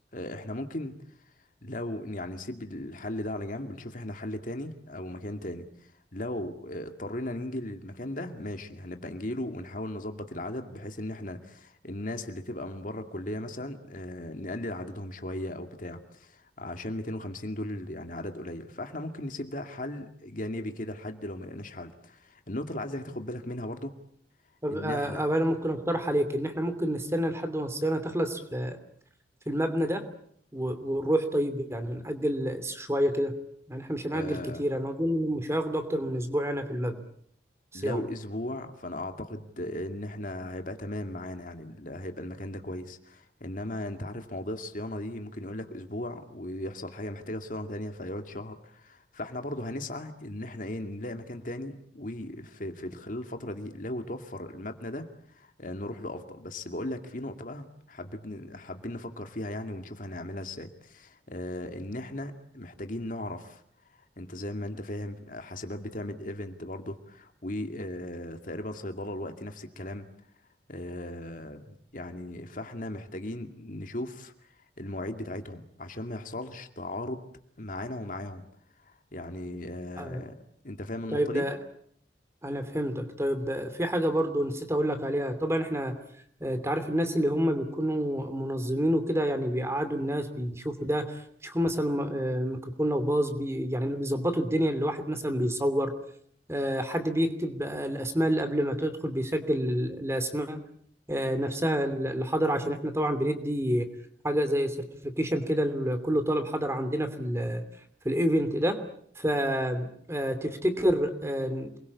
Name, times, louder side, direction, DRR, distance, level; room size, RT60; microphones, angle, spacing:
voice 1, 0.1-0.9 1.6-23.9 24.7-25.2 34.1-34.6 37.7-63.6 63.9-70.1 70.7-77.2 77.6-78.4 78.8-80.4 80.6-81.5, left 1 dB, 45° left, 6 dB, 2.3 m, -37 dB
voice 2, 24.6-28.8 29.5-30.1 30.5-33.4 33.7-37.0 37.7-38.0 80.0-80.2 81.1-81.6 82.4-86.0 86.4-95.9 96.5-100.6 101.1-103.9 104.2-107.6 108.0-108.8 109.2-111.8, equal, 15° right, 9 dB, 2.8 m, -28 dB
28.5 x 22.0 x 8.4 m, 0.64 s
head